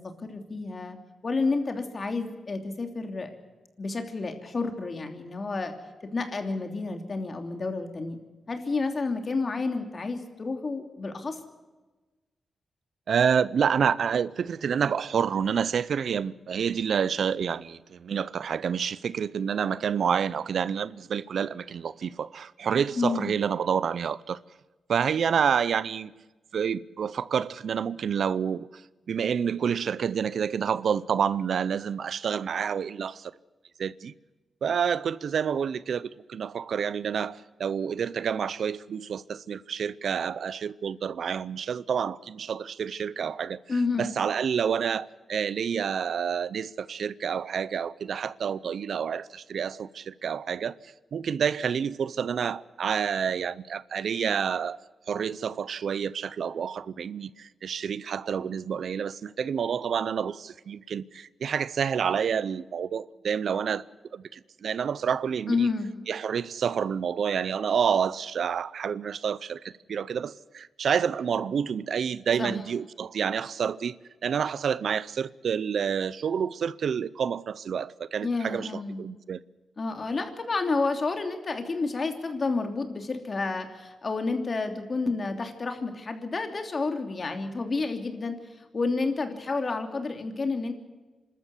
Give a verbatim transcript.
تستقر فيها، والّا إن أنت بس عايز آآ تسافر بشكل حُر يعني، إن هو تتنقل من مدينة للتانية أو من دولة للتانية؟ هل في مثلًا مكان معيّن أنت عايز تروحه بالأخص؟ آآ لأ، أنا آآ فكرة إن أنا أبقى حُر وإن أنا أسافر هي م هي دي اللي شا يعني تهمني أكتر حاجة، مش فكرة إن أنا مكان معيّن أو كده، يعني أنا بالنسبة لي كلّها الأماكن لطيفة، حرية السفر هي إمم. اللي أنا بادوّر عليها أكتر. فهي أنا يعني ف فكّرت في إن أنا ممكن لو بما إن كل الشركات دي أنا كده، كده هافضل طبعًا لا لازم أشتغل معاها وإلا هاخسر المميزات دي، فكنت زي ما باقول لِك كده، كنت ممكن أفكّر يعني إن أنا لو قدرت أجمّع شوية فلوس وأستثمر في شركة، أبقى shareholder معاهم، مش لازم طبعًا أكيد مش هاقدر أشتري شركة أو حاجة، بس اهم. على الأقل لو أنا آآ ليّا نسبة في شركة أو حاجة أو كده، حتى لو ضئيلة أو عرفت أشتري أسهم في شركة أو حاجة، ممكن ده يخلّي لي فرصة إن أنا ع يعني أبقى ليّا حرية سفر شوية بشكل أو بآخر، بما إني الشريك حتى لو بنسبة قليلة، بس محتاج الموضوع طبعًا إن أنا أبُص فيه، يمكن دي حاجة تسهّل عليّا الموضوع قدّام لو أنا بكت لإن أنا بصراحة كل اللي يهمني اهم. هي حرية السفر من الموضوع، يعني أنا آه ش حابب إن أنا أشتغل في شركات كبيرة وكده، بس مش عايز أبقى مربوط ومتقيد دايمًا دي صح. قصاد دي، يعني أخسر دي، لإن أنا حصلت معايا خسرت الشغل وخسرت الإقامة في نفس الوقت، فكانت حاجة مش ياه! لطيفة بالنسبة لي. آه، آه، لأ طبعًا هو شعور إن أنت أكيد مش عايز تفضل مربوط بشركة أو إن أنت تكون تحت رحمة حد، ده ده شعور يعني طبيعي جدًا، وإن أنت بتحاول على قدر الإمكان إن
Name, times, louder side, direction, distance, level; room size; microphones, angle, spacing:
voice 1, 0.2-1.0 1.2-3.4 3.8-5.7 6.1-8.2 8.5-11.4 22.9-23.4 43.7-44.1 65.5-65.9 72.4-72.6 78.2-79.0 79.8-90.7, left 3 dB, 45° left, 3.0 m, -30 dB
voice 2, 13.1-24.4 24.9-26.1 26.5-28.8 29.1-33.3 33.8-34.1 34.6-43.6 44.0-54.8 55.1-63.8 64.1-65.7 66.1-73.9 74.2-78.7 79.0-79.4, right 7 dB, 70° right, 0.6 m, -28 dB
26.5 x 13.5 x 8.2 m
cardioid pair, 60°, 0 cm